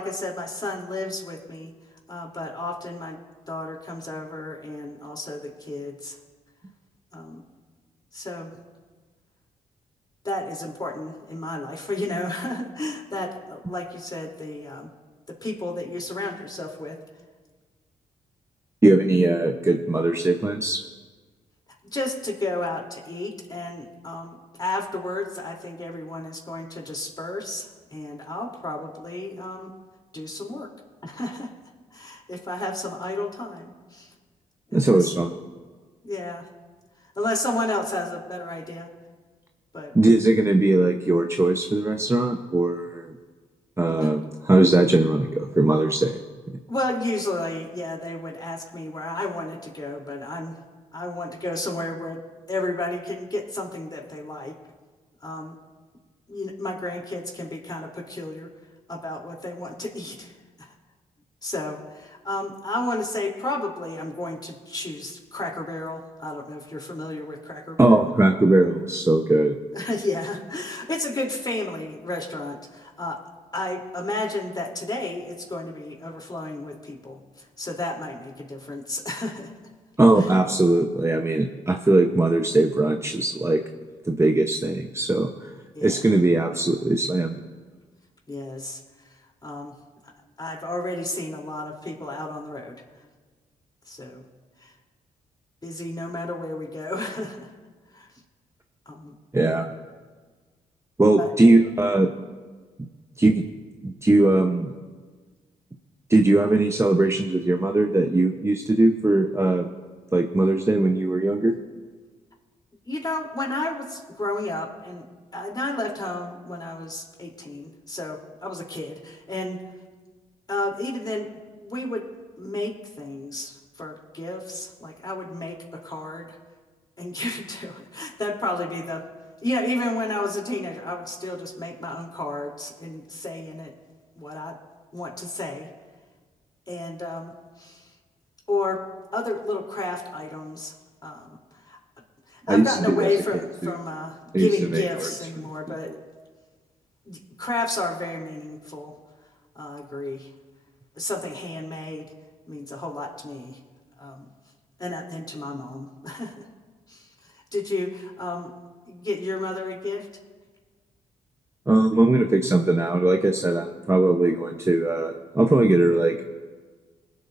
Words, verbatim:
Like I said, my son lives with me, uh, but often my daughter comes over and also the kids. Um, so that is important in my life, you know, that, like you said, the, um, the people that you surround yourself with. Do you have any uh, good Mother's Day plans? Just to go out to eat, and um, afterwards I think everyone is going to disperse, and I'll probably um, do some work if I have some idle time. That's always fun. Yeah, unless someone else has a better idea. But is it going to be like your choice for the restaurant, or uh, how does that generally go for Mother's Day? Well, usually, yeah, they would ask me where I wanted to go, but I'm I want to go somewhere where everybody can get something that they like. Um, you know, my grandkids can be kind of peculiar about what they want to eat. So um, I want to say probably I'm going to choose Cracker Barrel. I don't know if you're familiar with Cracker Barrel. Oh, Cracker Barrel is so good. Yeah, it's a good family restaurant. Uh, I imagine that today it's going to be overflowing with people, so that might make a difference. Oh, absolutely. I mean, I feel like Mother's Day brunch is like the biggest thing, so yeah. It's going to be absolutely slammed. Yes. Um, I've already seen a lot of people out on the road, so busy no matter where we go. um, yeah. Well, but, do you, uh, do you, do you, um, did you have any celebrations with your mother that you used to do for, uh, like Mother's Day when you were younger? You know, when I was growing up, and I left home when I was eighteen, so I was a kid, and uh, even then, we would make things for gifts. Like I would make a card and give it to her. That'd probably be the, you know, even when I was a teenager, I would still just make my own cards and say in it what I want to say. And, um, or other little craft items. Um, I've gotten away from, from uh, giving gifts anymore, but crafts are very meaningful. Uh, I agree. Something handmade means a whole lot to me, um, and, and to my mom. Did you um, get your mother a gift? Um, I'm going to pick something out. Like I said, I'm probably going to, uh, I'll probably get her like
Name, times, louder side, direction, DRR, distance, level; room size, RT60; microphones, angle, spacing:
voice 1, 0.0-1.7 2.1-3.2 3.5-6.2 7.1-7.4 8.1-8.5 10.2-14.9 15.3-17.0 21.9-29.7 30.1-30.7 31.0-31.5 31.9-34.1 34.7-35.1 36.0-36.5 37.2-38.9 39.7-39.9 44.0-44.1 46.7-50.5 50.9-52.2 52.5-54.6 55.2-55.5 56.3-58.5 58.9-60.3 60.6-60.7 61.4-68.1 69.7-73.2 73.5-77.2 77.6-79.5 80.2-80.3 85.8-86.0 88.3-88.8 89.4-89.8 90.4-92.8 93.9-94.2 94.6-94.7 95.6-97.5 97.9-98.1 98.9-99.1 101.2-101.3 112.9-115.0 115.3-119.6 120.5-121.3 121.6-122.1 122.4-126.4 127.0-129.0 129.4-133.7 134.2-134.6 134.9-135.7 136.7-137.3 137.6-137.9 138.5-138.8 139.1-140.7 141.0-141.3 141.6-141.8 142.3-145.9 147.1-148.9 149.6-150.3 151.0-152.1 152.5-153.6 154.0-154.3 154.8-156.5 156.9-157.1 157.5-158.5 158.9-160.1, left 2 dB, 25° left, -1 dB, 3.6 m, -32 dB
voice 2, 18.8-20.8 34.7-35.3 39.9-43.2 43.8-46.2 67.8-69.6 80.0-83.6 84.0-85.3 85.8-87.4 99.3-99.7 101.0-102.1 103.2-103.4 103.8-104.7 106.1-109.7 110.1-111.5 142.5-143.1 143.6-143.7 144.3-145.1 145.9-146.0 161.7-166.2, right 2 dB, 15° right, 4 dB, 1.0 m, -20 dB
25.0 x 8.3 x 2.7 m, 1.4 s
hypercardioid pair, 45°, 16 cm